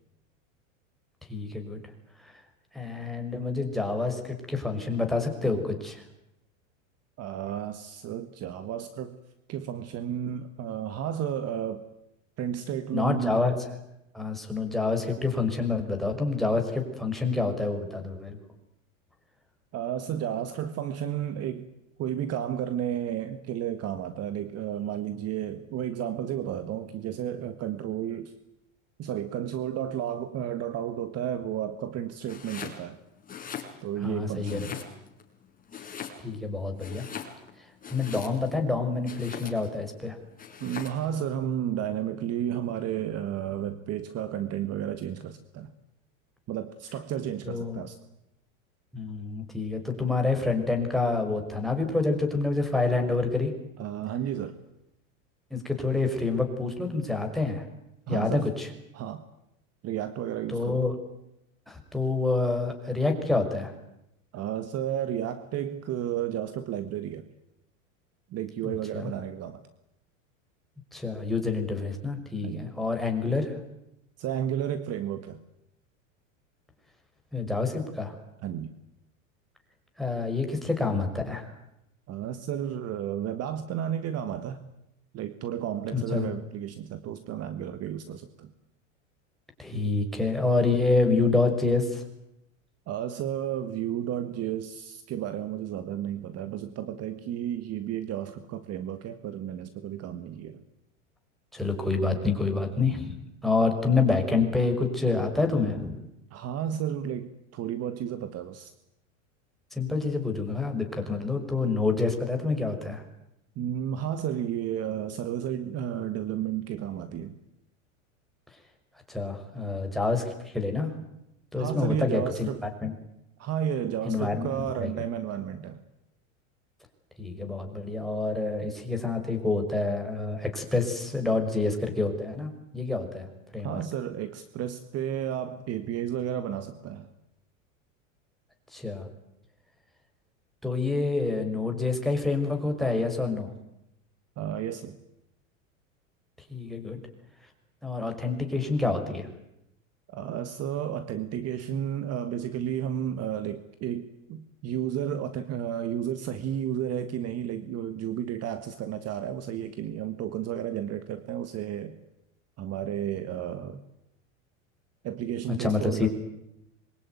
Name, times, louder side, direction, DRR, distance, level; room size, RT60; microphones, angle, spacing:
voice 1, 1.3-1.8 2.2-2.4 2.7-6.0 12.9-13.5 14.1-18.4 34.0-34.7 36.2-37.1 37.9-40.2 47.4-47.8 48.9-53.5 55.5-57.7 58.1-58.7 60.5-60.9 61.7-63.7 68.6-69.1 70.9-73.6 77.3-78.2 80.0-81.5 85.9-86.3 89.6-92.0 101.5-103.2 103.4-106.0 109.7-113.0 119.1-120.9 121.5-122.5 122.8-122.9 124.0-124.5 124.8-124.9 127.2-133.3 133.5-133.8 138.7-139.1 140.6-143.5 146.5-147.0 147.8-149.3 165.5-166.1, left 3 dB, ahead, 3 dB, 5.7 m, -27 dB
voice 2, 7.2-9.2 9.5-11.9 12.4-13.4 19.7-21.7 22.0-28.3 29.0-33.0 33.8-34.7 40.6-45.7 46.5-48.0 53.8-54.6 58.1-58.5 58.9-59.2 59.8-60.8 64.3-67.3 68.3-69.6 72.4-72.7 74.2-75.4 78.4-78.7 82.1-84.6 85.1-88.5 92.9-100.6 106.3-108.7 113.5-117.3 121.6-122.6 123.4-125.8 133.6-137.1 144.4-145.0 150.1-162.0 162.6-163.8 165.0-166.1, right 10 dB, 35° right, 11 dB, 1.8 m, -32 dB
Domestic sounds home sounds, 32.2-32.8 33.2-34.1 34.4-35.2 35.7-36.5 36.8-38.6 39.0-39.8 40.4-41.1, left 7 dB, 20° left, 6.2 m, -40 dB
26.0 x 23.5 x 9.4 m, 0.84 s
hypercardioid pair, 115°, 40 cm